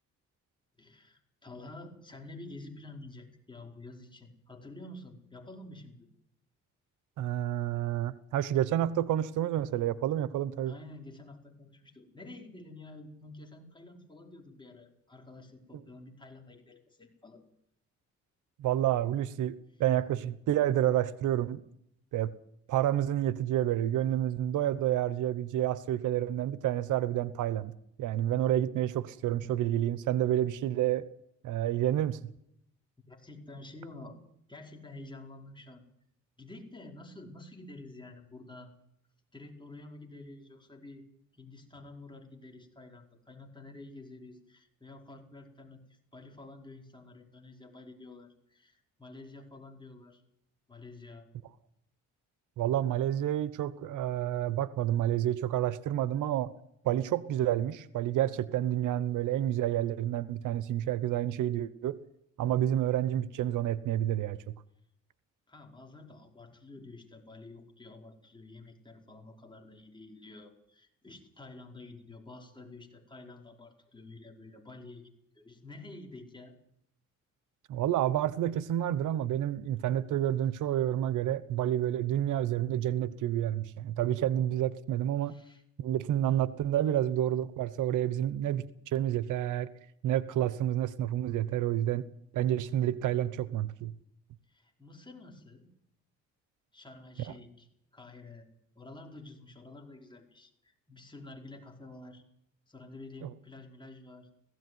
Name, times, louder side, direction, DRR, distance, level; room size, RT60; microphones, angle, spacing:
voice 1, 0.8-6.1 10.7-17.4 33.1-34.2 34.5-35.8 36.4-38.7 39.3-41.0 41.3-50.2 50.7-51.3 65.5-75.1 75.3-76.6 85.3-85.6 94.5-95.7 96.7-97.7 97.9-98.5 98.7-102.2 102.7-104.3, left 2 dB, 15° left, 2 dB, 4.9 m, -49 dB
voice 2, 7.2-10.7 15.7-15.8 18.6-21.6 22.1-22.3 22.7-27.7 28.0-31.0 31.4-32.2 52.6-56.5 56.8-62.0 62.4-64.4 77.7-85.4 85.8-89.7 90.0-92.0 92.3-93.9 97.2-97.4 103.2-103.3, right 12 dB, 80° right, 17 dB, 1.0 m, -29 dB
17.5 x 16.0 x 9.5 m, 0.74 s
cardioid pair, 90°, 30 cm